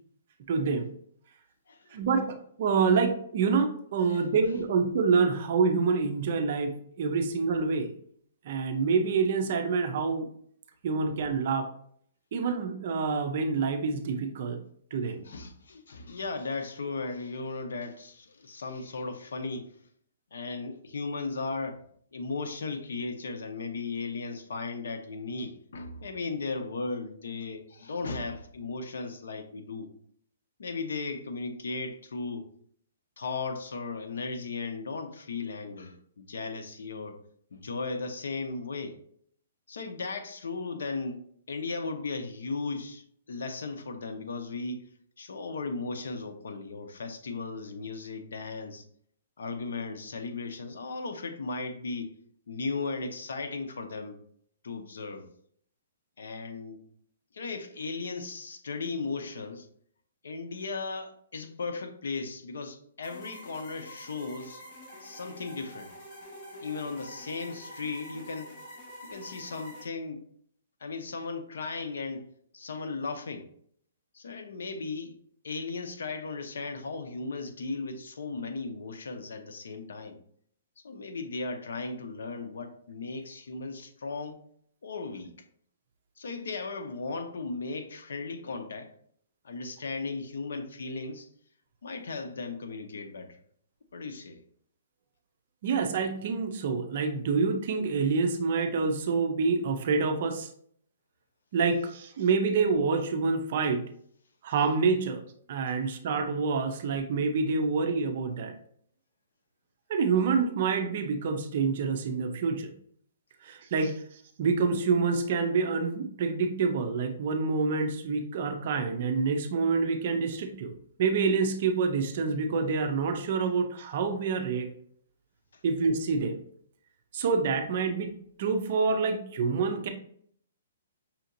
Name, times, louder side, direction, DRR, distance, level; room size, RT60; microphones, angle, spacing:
voice 1, 0.5-0.9 1.9-7.9 8.4-10.3 10.8-11.7 12.3-14.6 14.9-15.2 95.6-100.5 101.5-103.8 104.4-105.2 105.5-108.6 109.9-112.7 113.4-124.7 125.6-126.4 127.1-128.1 128.4-129.9, right 4 dB, 45° right, 6 dB, 0.5 m, -27 dB
voice 2, 15.2-19.7 20.3-21.8 22.1-29.9 30.6-32.5 33.2-37.2 37.5-39.0 39.7-41.2 41.5-44.8 45.2-48.8 49.4-52.1 52.5-54.2 54.6-55.3 56.2-56.8 57.3-59.7 60.2-64.6 65.0-65.9 66.6-68.5 69.0-70.2 70.8-73.5 74.1-75.1 75.4-80.2 80.8-84.4 84.8-85.3 86.2-88.9 89.4-91.3 91.8-93.4 93.9-94.4, left 4 dB, 80° left, 7 dB, 0.7 m, -36 dB
sound 1, 63.0-69.8, equal, 25° left, 1.2 m, -46 dB
5.7 x 2.8 x 2.6 m, 0.63 s
hypercardioid pair, 165°, 0 cm